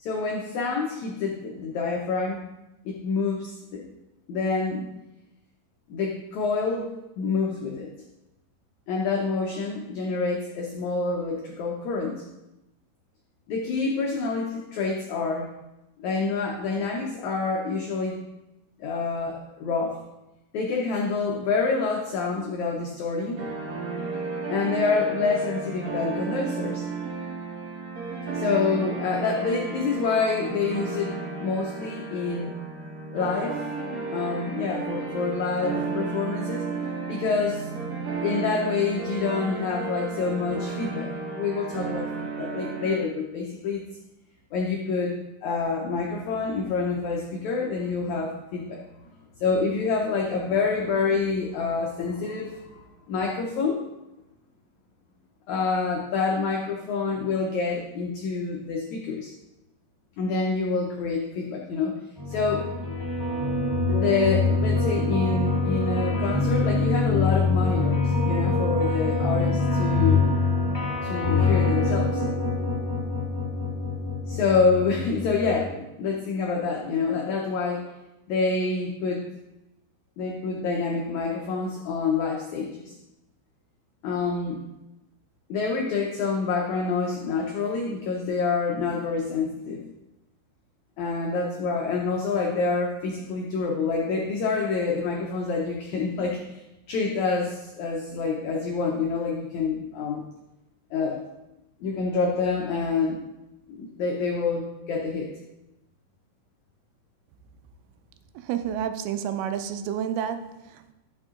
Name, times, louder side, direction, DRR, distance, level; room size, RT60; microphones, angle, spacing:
voice 1, 0.0-2.4 2.8-3.9 4.3-4.9 5.9-7.9 8.9-12.2 13.5-15.5 16.0-18.2 18.8-20.0 20.5-23.4 24.5-26.9 28.3-32.6 33.1-33.7 34.1-36.7 37.1-37.7 38.2-43.8 44.5-45.2 45.4-48.8 49.4-53.8 55.5-59.3 60.2-61.9 62.3-62.7 64.0-70.3 71.0-72.2 74.3-77.9 78.3-79.3 80.2-82.9 84.0-84.6 85.5-89.9 91.0-96.6 96.9-100.3 100.9-101.2 101.8-103.2 103.7-105.3, left 4 dB, 85° left, 0 dB, 1.6 m, -27 dB
sound 1, 23.4-43.0, right 4 dB, 55° right, 2.3 m, -33 dB
sound 2, 62.2-75.6, left 3 dB, 5° left, 2.1 m, -24 dB
voice 2, 108.4-110.9, right 9 dB, 90° right, 9 dB, 2.6 m, -30 dB
10.5 x 5.9 x 3.7 m, 0.97 s
omnidirectional pair, 4.4 m